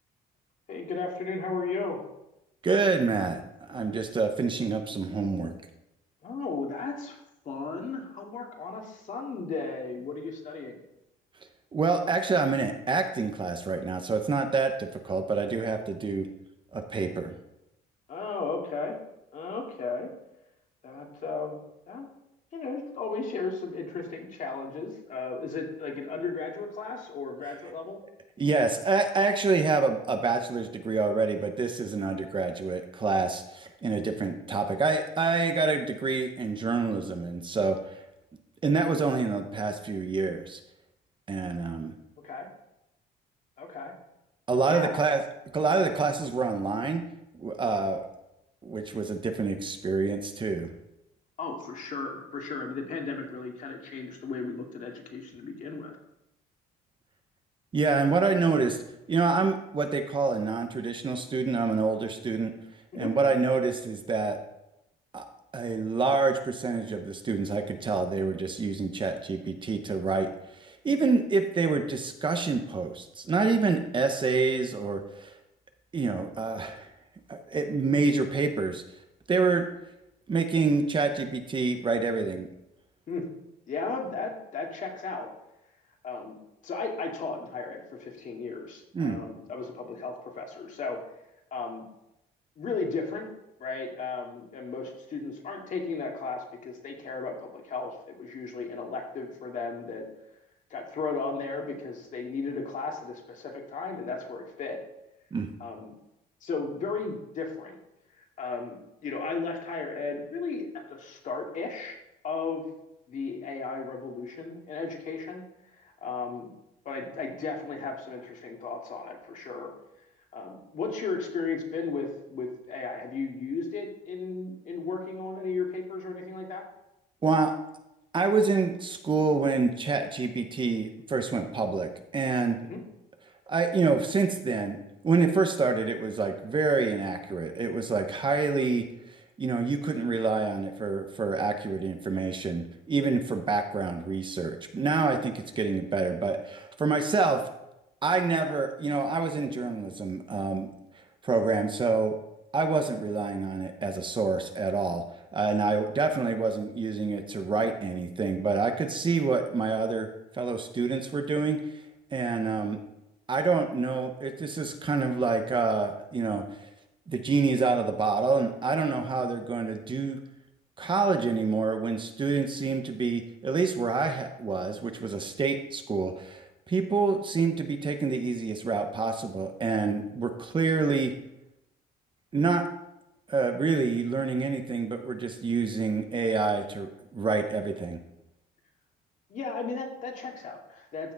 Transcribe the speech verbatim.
Hey, good afternoon. How are you? Good, Matt. I'm just uh, finishing up some homework. Oh, that's fun. Homework on a Sunday. What are you studying? Well, actually, I'm in an acting class right now, so it's not that difficult, but I do have to do a paper. Oh, okay. Okay. That um that you know always shares some interesting challenges. Uh, is it like an undergraduate class or graduate level? Yes, I I actually have a, a bachelor's degree already, but this is an undergraduate class in a different topic. I, I got a degree in journalism, and so, and that was only in the past few years. And um, Okay. Okay. a lot of the Yeah. class, a lot of the classes were online, uh, which was a different experience too. Oh, for sure, for sure. I mean, the pandemic really kind of changed the way we looked at education to begin with. Yeah, and what I noticed, you know, I'm what they call a non-traditional student. I'm an older student, and what I noticed is that a a large percentage of the students, I could tell they were just using ChatGPT to write, even if they were discussion posts, not even essays or, you know, uh, uh, major papers. They were making ChatGPT write everything. Hmm. Yeah, that that checks out. Um, so I, I taught in higher ed for fifteen years. Hmm. Um, I was a public health professor. So um, really different, right? Um, and most students aren't taking that class because they care about public health. It was usually an elective for them that got thrown on there because they needed a class at a specific time, and that's where it fit. Hmm. Um, so very different. Um, you know, I left higher ed really at the start-ish of the A I revolution in education. Um, but I, I definitely have some interesting thoughts on it for sure. Um, what's your experience been with with A I? Have you used it in in working on any of your papers or anything like that? Well, I was in school when ChatGPT first went public, and Hmm. I, you know, since then, when it first started, it was like very inaccurate. It was like highly, you know, you couldn't rely on it for for accurate information, even for background research. Now I think it's getting better, but for myself, I never, you know, I was in journalism um, program, so I wasn't relying on it as a source at all. Uh, and I definitely wasn't using it to write anything, but I could see what my other fellow students were doing. And um, I don't know, it, this is kind of like, uh, you know, the genie's out of the bottle, and I don't know how they're going to do college anymore when students seem to be, at least where I ha- was, which was a state school, people seem to be taking the easiest route possible, and we're clearly not uh, really learning anything, but we're just using A I to write everything. Yeah, I mean that that checks out. That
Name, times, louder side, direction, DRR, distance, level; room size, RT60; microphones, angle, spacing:
voice 1, 0.7-2.0 6.2-7.2 7.4-10.8 18.1-19.0 19.3-20.1 20.8-21.6 21.9-22.1 22.5-28.0 42.2-42.5 43.6-43.9 44.7-44.9 51.4-56.0 62.9-63.1 83.1-83.3 83.7-85.3 86.0-86.4 86.6-91.0 91.5-91.8 92.6-93.3 93.6-100.1 100.7-104.8 105.6-106.0 106.4-107.8 108.2-112.0 112.2-112.6 113.1-115.4 115.8-116.5 116.8-119.7 120.3-126.6 132.6-132.8 189.3-191.1, left 4 dB, 50° left, 1 dB, 2.4 m, -35 dB
voice 2, 2.6-3.4 3.7-5.5 11.7-16.3 16.7-17.3 28.4-38.0 38.6-40.6 41.3-41.9 44.5-45.2 45.5-47.0 47.4-48.0 48.6-50.7 57.7-58.8 59.1-62.5 62.9-64.4 65.1-65.2 65.5-70.3 70.6-75.4 75.9-76.9 77.3-78.8 79.3-79.6 80.3-82.5 88.9-89.2 105.3-105.5 127.2-127.5 128.1-132.6 133.5-134.8 135.0-138.8 139.1-147.4 148.0-150.7 151.2-152.1 152.5-155.0 155.3-160.1 160.3-161.8 162.1-162.8 163.3-166.6 167.1-170.2 170.8-181.1 182.3-182.6 183.3-188.0, right 4 dB, 30° right, 6 dB, 1.0 m, -27 dB
14.5 x 6.0 x 4.0 m, 0.87 s
cardioid pair, 110°, 17 cm